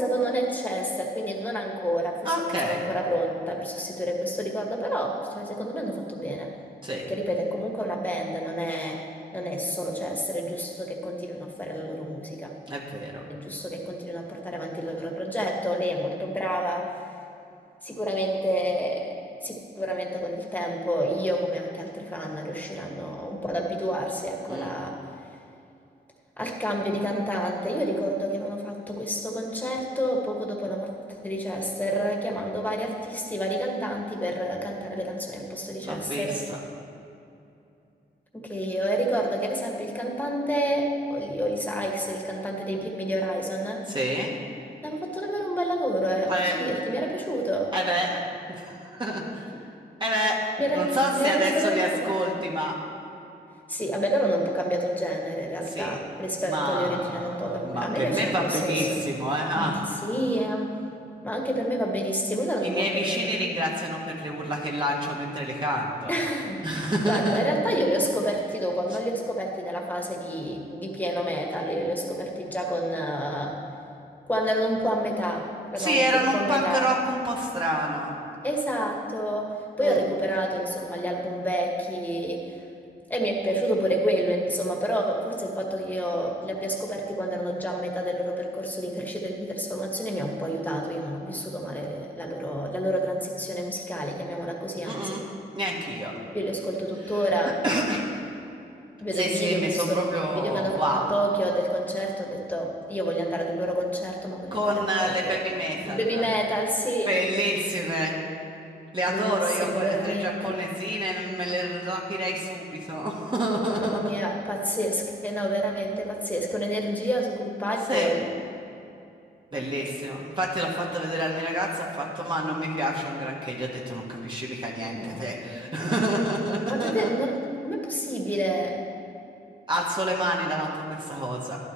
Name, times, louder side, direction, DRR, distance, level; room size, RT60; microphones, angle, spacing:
voice 1, 0.0-6.5 7.0-9.0 9.3-12.5 13.3-16.8 17.8-24.9 26.4-36.4 38.3-43.8 44.8-47.7 50.6-52.1 53.7-59.0 59.5-60.7 61.2-63.4 66.1-66.7 67.1-73.6 74.3-76.9 78.4-82.6 83.1-95.2 96.3-97.6 99.0-100.0 100.4-105.4 105.8-107.1 109.1-110.5 113.7-118.3 124.8-125.3 125.6-125.7 126.7-127.4 127.6-128.8, equal, 10° left, -1 dB, 1.9 m, -29 dB
voice 2, 2.2-2.8 6.8-7.1 12.7-13.2 24.5-24.7 35.8-36.6 43.9-44.3 46.3-46.5 47.7-48.2 48.5-49.5 50.0-50.4 50.7-52.7 55.7-55.9 56.4-59.8 62.6-66.1 66.6-67.4 75.8-78.1 79.8-80.0 94.8-95.2 95.5-96.1 97.6-98.1 99.1-101.1 104.5-106.2 107.0-108.2 108.9-114.2 117.9-118.1 119.5-127.1 129.7-131.6, equal, 25° right, -3 dB, 1.6 m, -28 dB
12.0 x 11.0 x 3.1 m, 2.7 s
cardioid pair, 65°, 18 cm